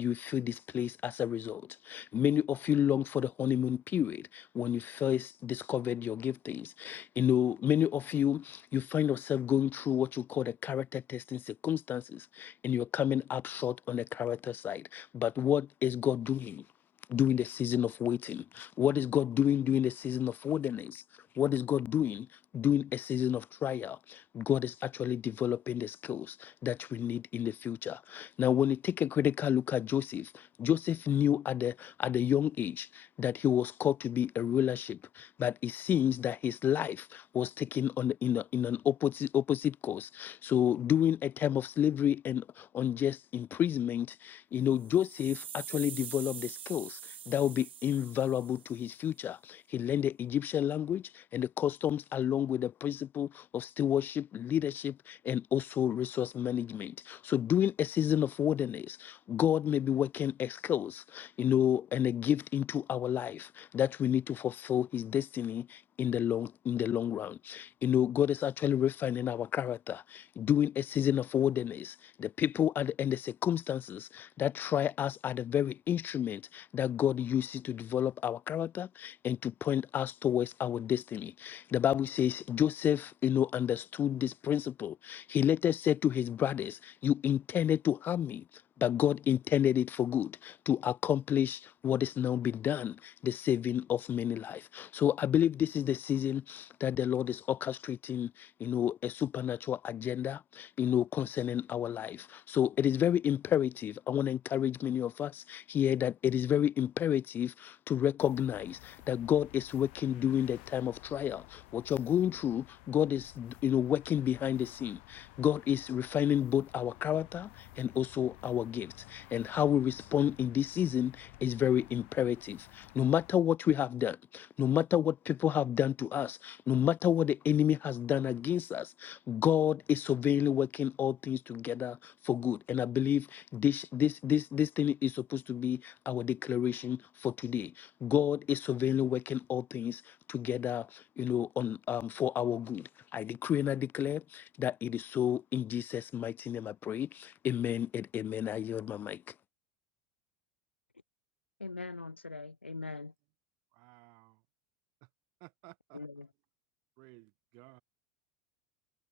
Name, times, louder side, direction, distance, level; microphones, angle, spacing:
voice 1, 0.0-16.6 17.1-21.0 21.4-22.3 22.5-88.4 88.8-149.2, left 10 dB, 35° left, 0.8 m, -30 dB
sound 1, 44.7-48.9, right 10 dB, 75° right, 0.9 m, -45 dB
sound 2, 108.2-123.3, left 25 dB, 60° left, 3.0 m, -54 dB
voice 2, 151.6-153.1 155.9-156.3, left 3 dB, 85° left, 3.4 m, -41 dB
voice 3, 153.7-154.4 155.4-156.0 157.0-157.8, right 36 dB, 55° right, 7.3 m, -56 dB
figure-of-eight pair, 75°, 6 cm